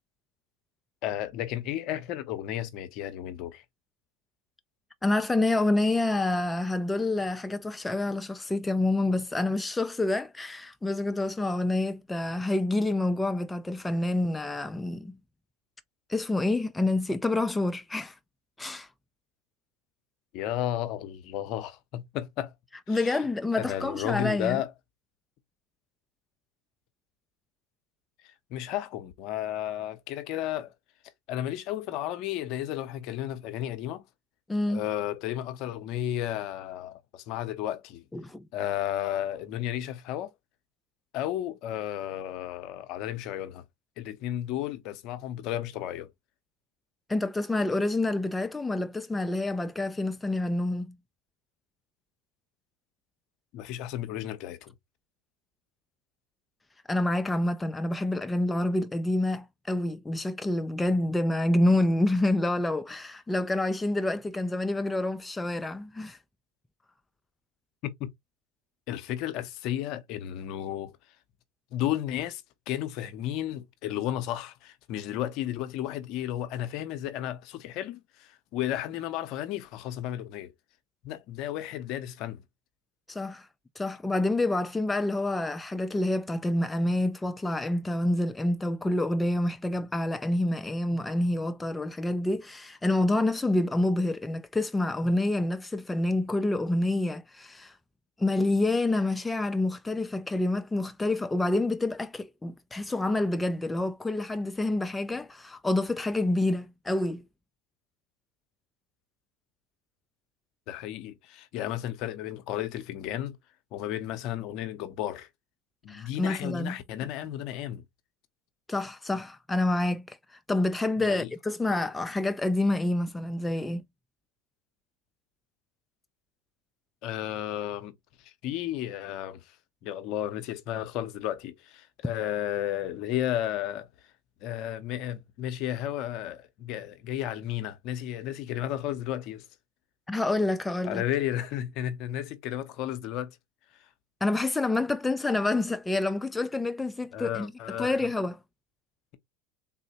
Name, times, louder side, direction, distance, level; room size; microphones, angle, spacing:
voice 1, 1.0-3.6 20.3-22.5 22.9-23.2 23.6-24.7 28.2-30.7 31.3-34.0 34.7-38.0 38.5-40.3 41.1-43.6 44.0-46.1 53.5-54.7 67.8-68.1 68.9-70.9 71.7-80.5 81.0-82.4 110.7-113.4 113.7-115.3 115.8-117.8 121.1-121.3 127.0-127.9 128.2-129.4 129.8-133.9 134.4-139.5 140.8-143.4 147.1-147.9, left 12 dB, 55° left, 0.6 m, -33 dB
voice 2, 5.0-15.2 16.1-18.2 18.6-18.9 22.9-24.6 34.5-34.8 38.1-38.4 47.1-51.0 56.9-66.2 83.1-83.5 83.8-97.8 98.2-107.2 115.9-116.8 118.7-123.8 140.1-141.0 144.2-147.5 147.8-148.4, left 2 dB, 10° left, 0.3 m, -28 dB
3.7 x 2.1 x 2.7 m
hypercardioid pair, 90°, 0 cm